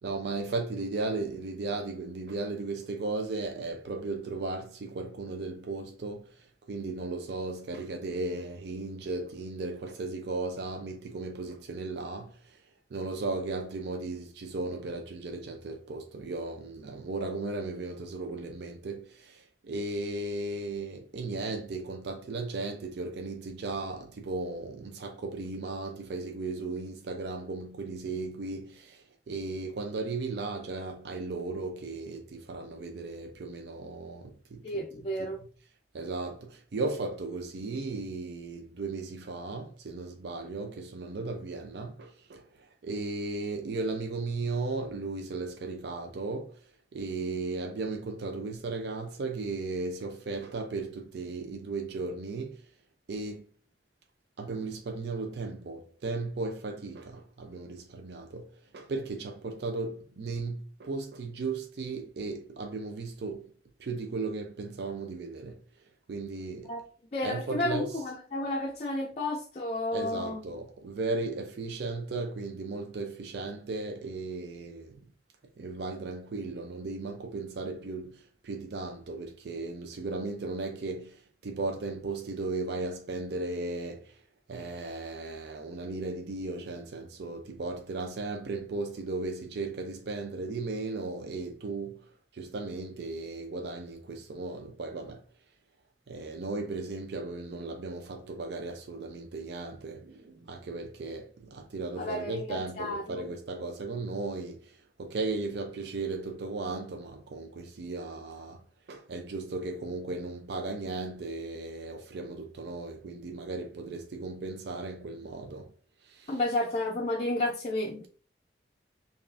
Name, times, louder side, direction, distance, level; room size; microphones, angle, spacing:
voice 1, 0.0-12.6 12.9-34.8 35.2-35.3 35.9-52.7 53.1-53.5 54.4-63.5 63.8-65.6 66.1-66.7 67.2-68.0 69.9-75.1 75.6-84.2 84.5-92.1 92.3-95.2 96.1-108.6 108.9-115.7 116.0-116.4, right 3 dB, 65° right, 0.4 m, -36 dB
voice 2, 34.6-35.4 66.7-66.8 67.1-70.4 102.0-103.2 116.3-118.1, left 1 dB, 35° left, 0.4 m, -32 dB
5.3 x 2.4 x 2.4 m
head